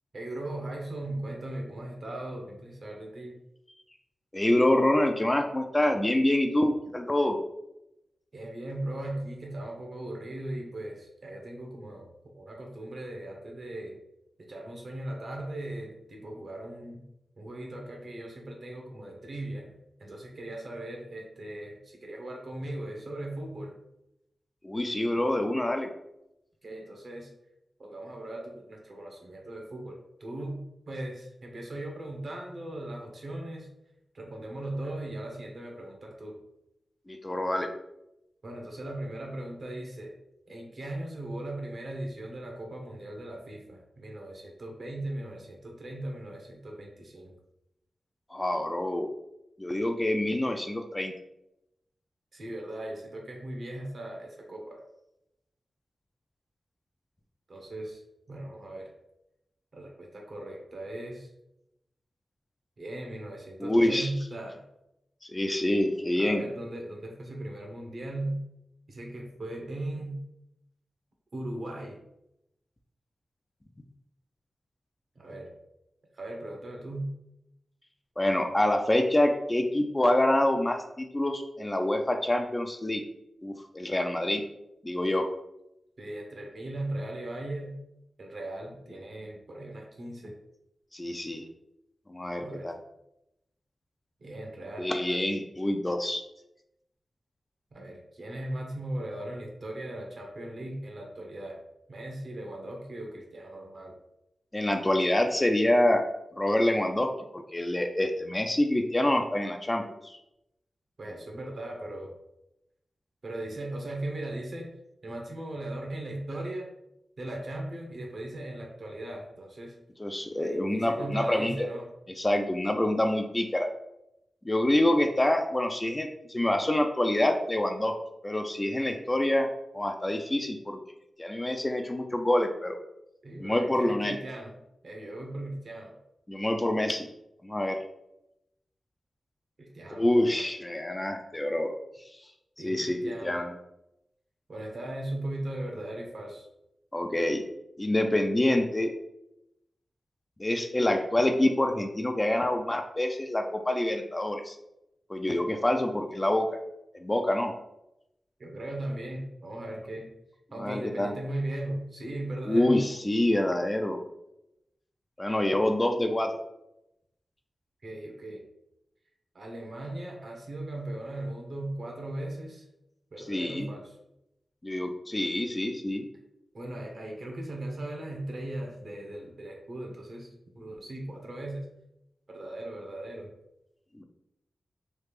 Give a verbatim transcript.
Hey bro, Jason, cuéntame cómo has estado, tiempo sin saber de ti. Hey, bro, Ronald, ¿qué más? ¿Cómo estás? Bien, bien. ¿Y tú? ¿Qué tal todo? Bien, bien, bro, aquí que estaba un poco aburrido y pues ya ya tengo como, como una costumbre de antes de, de echarme un sueño en la tarde, tipo jugar un, un jueguito acá que yo siempre tengo como de trivia. Entonces quería saber, este, si quería jugar conmigo, es sobre fútbol. Uy, sí, bro, de una, dale. Ok, entonces pongamos a prueba tu- nuestro conocimiento de fútbol. Tú, pues, empiezo yo preguntando las opciones, respondemos los dos y ya la siguiente me preguntas tú. Listo, bro, dale. Bueno, entonces la primera pregunta dice, ¿en qué año se jugó la primera edición de la Copa Mundial de la FIFA? ¿mil novecientos veinte, mil novecientos treinta o mil novecientos veinticinco? Ah, bro, yo digo que en mil novecientos treinta. Sí, ¿verdad? Yo siento que es muy vieja esa, esa copa. Entonces, bueno, vamos a ver. La respuesta correcta es, bien, mil novecientos Uy, treinta. sí, sí, qué A ver, bien. ¿dónde, dónde fue ese primer mundial? Dice que fue en Uruguay. A ver, a ver, pregúntame tú. Bueno, a la fecha, ¿qué equipo ha ganado más títulos en la UEFA Champions League? Uf, el Real Madrid, digo yo. Sí, entre el Milan, Real y Bayern, el Real tiene por ahí unas quince. Sí, sí. Vamos a ver qué tal. Correcto. Bien, Sí, Real. bien. Uy, dos. A ver, ¿quién es el máximo goleador en la historia de la Champions League en la actualidad? ¿Messi, Lewandowski o Cristiano Ronaldo? En la actualidad sería Robert Lewandowski, porque el, este, Messi y Cristiano no están en la Champions. Pues eso es verdad, pero, pero dice, o sea, es que mira, dice el máximo goleador en la historia de la Champions y después dice en la actualidad. Entonces, Entonces, está eh, una, difícil lo que una uno dice, pregunta, ¿no? exacto, una pregunta muy pícara. Yo digo que está, bueno, si, es en- si me baso en la actualidad, Lewandowski, pero si es en la historia, oh, está difícil porque Cristiano y Messi han hecho muchos goles, pero Sí, yo me pero voy es por que es Lionel, Cristiano. Eh, yo voy por Cristiano. yo me voy por Messi. Vamos a ver. Cristiano, Uy, Cristiano. me ganaste, bro. Sí, Team sí, Cristiano. Cristiano. Bueno, esta es un poquito de verdadero y falso. Ok. Independiente es el actual equipo argentino que ha ganado más veces la Copa Libertadores. Pues yo digo que es falso porque es la Boca. Es Boca, ¿no? Yo creo también. Vamos a ver qué. Vamos a Aunque ver qué tal. Independiente es muy viejo. Sí, es verdadero. Uy, sí, verdadero. Bueno, llevo dos de cuatro. Ok, ok. Alemania ha sido campeona del mundo cuatro veces. ¿Verdadero o Sí, falso? yo digo, sí, sí, sí. Bueno, ahí, ahí creo que se alcanza a ver las estrellas de- del del escudo. Entonces, uh, sí, cuatro veces. Verdadero, verdadero.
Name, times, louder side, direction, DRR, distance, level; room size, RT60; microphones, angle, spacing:
voice 1, 0.1-3.4 8.3-14.0 14.4-17.0 17.4-19.7 20.0-23.7 26.6-27.3 27.8-33.7 34.1-36.4 38.4-40.1 40.5-47.3 52.3-54.8 57.5-58.0 58.3-58.9 59.7-61.3 62.8-64.6 66.2-68.4 68.9-70.2 71.3-72.0 75.2-75.5 76.1-77.1 86.0-87.7 88.2-90.4 92.4-92.7 94.2-94.9 97.7-101.6 101.9-104.0 111.0-112.1 113.2-114.7 115.0-116.7 117.2-119.7 120.4-121.9 133.2-134.5 134.8-135.9 139.6-140.5 142.6-143.4 144.5-146.5 158.4-160.1 160.5-162.9 167.8-168.4 169.3-172.6 173.1-174.0 176.5-180.3 180.5-181.7 182.3-183.3, right 1 dB, 60° right, 0 dB, 0.9 m, -38 dB
voice 2, 4.3-7.4 24.6-25.9 37.1-37.7 48.3-49.1 49.6-51.1 63.6-64.1 65.2-66.4 78.2-83.0 83.4-84.4 84.8-85.3 90.9-91.5 92.1-92.8 94.8-96.2 104.5-106.0 106.4-110.2 120.0-121.6 122.2-123.7 124.4-127.9 128.2-129.5 129.7-130.8 131.2-132.8 133.4-134.2 136.3-137.1 137.4-137.8 139.9-141.7 142.6-143.5 146.9-147.4 147.8-148.9 150.4-154.6 155.1-156.5 156.9-157.5 160.6-161.1 162.5-164.0 165.2-166.4 173.3-173.7 174.6-176.1 184.0-184.1, left 1 dB, 20° left, 5 dB, 0.3 m, -26 dB
3.2 x 2.4 x 3.3 m, 0.84 s
wide cardioid pair, 95°, 0 cm